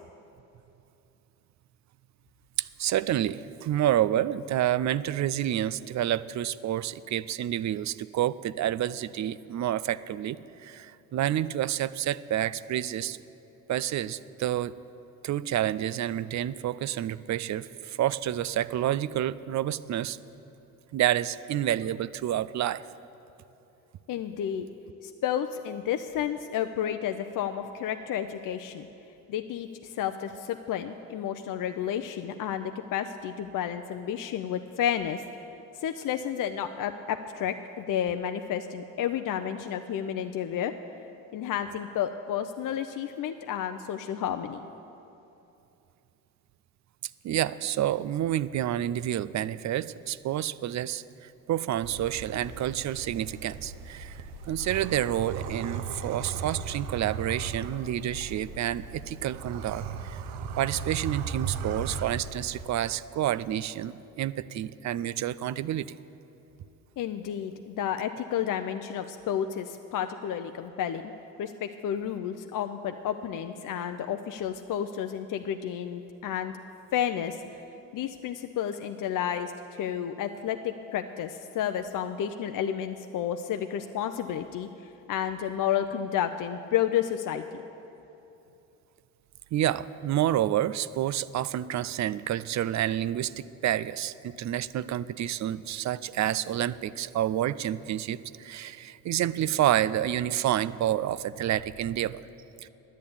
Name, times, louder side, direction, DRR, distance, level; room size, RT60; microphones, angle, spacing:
voice 1, 2.6-13.2 13.7-14.7 15.2-20.2 20.9-22.9 47.2-60.2 60.6-66.0 89.5-102.2 102.6-102.7, right 12 dB, 50° right, 17 dB, 0.5 m, -29 dB
voice 2, 24.1-24.7 25.0-28.9 29.3-35.2 35.7-40.7 41.3-44.7 67.0-71.1 71.4-76.5 76.9-77.4 77.9-84.7 85.1-87.6, left 9 dB, 55° left, 7 dB, 0.6 m, -31 dB
sound 1, 51.8-62.7, right 5 dB, 85° right, 0.8 m, -37 dB
11.0 x 8.4 x 8.6 m, 2.9 s
supercardioid pair, 65°, 37 cm